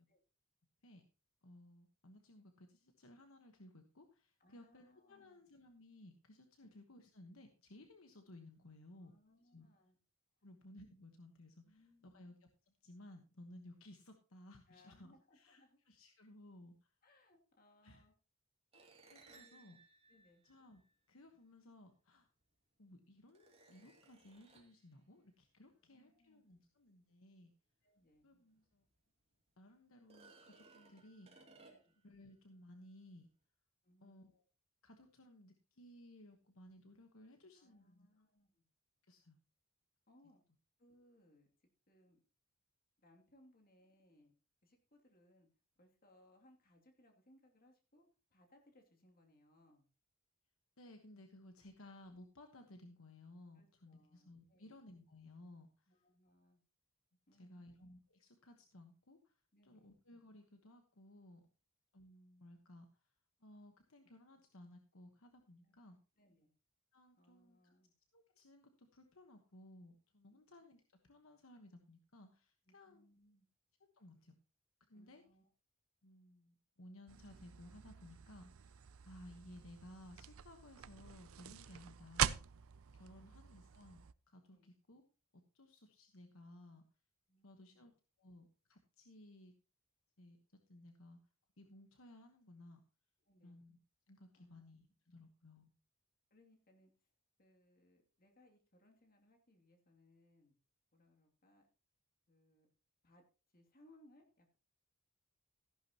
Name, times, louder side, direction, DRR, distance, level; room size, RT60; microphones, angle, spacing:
voice 1, 1.4-9.1 9.5-9.7 10.4-17.0 17.8-18.0 19.1-19.8 20.4-20.8 21.1-22.3 22.8-27.5 28.2-28.8 29.6-31.3 32.0-33.3 34.0-34.4 34.8-38.1 39.0-39.4 50.8-56.0 57.3-61.5 61.9-63.1 63.4-66.0 66.9-67.7 68.1-73.0 73.9-74.3 74.9-75.2 76.0-82.4 82.9-85.0 85.3-86.8 87.4-87.9 88.2-89.5 90.2-91.2 91.6-92.8 93.4-93.8 94.1-95.7, left 1 dB, 65° left, 5 dB, 1.2 m, -59 dB
voice 2, 4.4-5.4 6.6-6.7 8.9-10.0 11.6-12.2 14.7-15.8 17.0-18.1 18.7-19.0 19.3-19.7 20.1-20.5 25.7-26.7 27.8-28.3 31.7-31.9 33.8-34.3 37.5-38.6 40.1-40.4 40.8-42.2 43.0-44.3 44.6-45.5 45.8-49.9 53.5-54.8 55.9-56.6 57.3-57.8 59.5-59.9 65.6-65.8 66.2-66.5 67.2-67.9 72.7-73.4 74.9-75.5 83.2-83.4 84.5-84.7 87.3-87.9 93.2-93.6 94.3-94.7 96.3-96.9 97.4-100.5 100.9-101.6 102.3-102.7 103.0-103.2 103.5-104.6, left 1 dB, 40° left, 2 dB, 2.7 m, -69 dB
sound 1, 18.7-21.2 22.4-22.5 23.3-24.8 28.1-28.2 28.7-28.8 30.0-32.1, right 3 dB, 30° right, 2.6 m, -64 dB
sound 2, 77.1-84.1, right 9 dB, 65° right, 0.5 m, -43 dB
14.5 x 11.0 x 2.9 m, 0.34 s
head